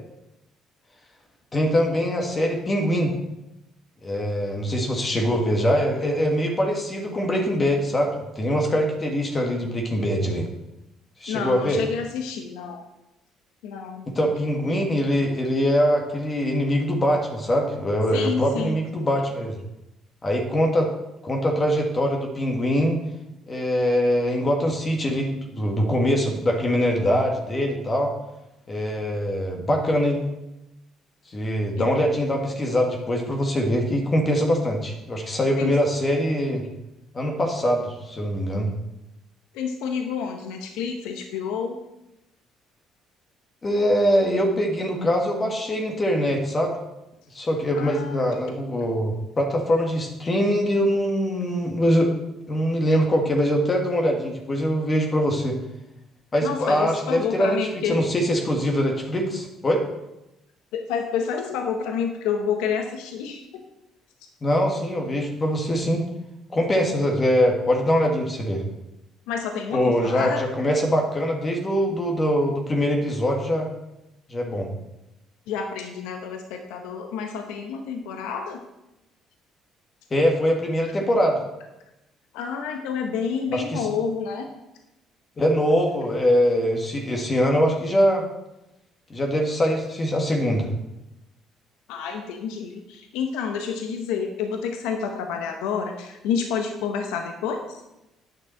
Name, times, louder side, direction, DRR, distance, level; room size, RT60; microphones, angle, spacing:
voice 1, 1.5-3.1 4.0-10.5 11.2-11.8 14.1-19.6 20.2-20.9 21.2-23.0 23.5-28.1 28.7-30.2 31.3-36.7 37.1-38.7 43.6-46.8 47.3-52.1 52.5-55.6 56.3-59.9 64.4-66.1 66.5-68.6 69.7-73.7 74.3-74.7 80.1-81.4 83.5-83.8 85.4-88.2 89.1-90.7, equal, 35° left, 1 dB, 1.7 m, -23 dB
voice 2, 11.3-12.8 13.6-14.1 18.1-18.8 31.8-31.9 35.6-35.8 39.5-41.8 47.7-48.4 56.4-58.0 60.7-63.6 69.3-70.4 75.5-78.6 82.3-84.5 91.9-97.8, left 6 dB, 85° left, 5 dB, 0.8 m, -29 dB
9.2 x 6.1 x 4.4 m, 0.93 s
supercardioid pair, 70°, 0 cm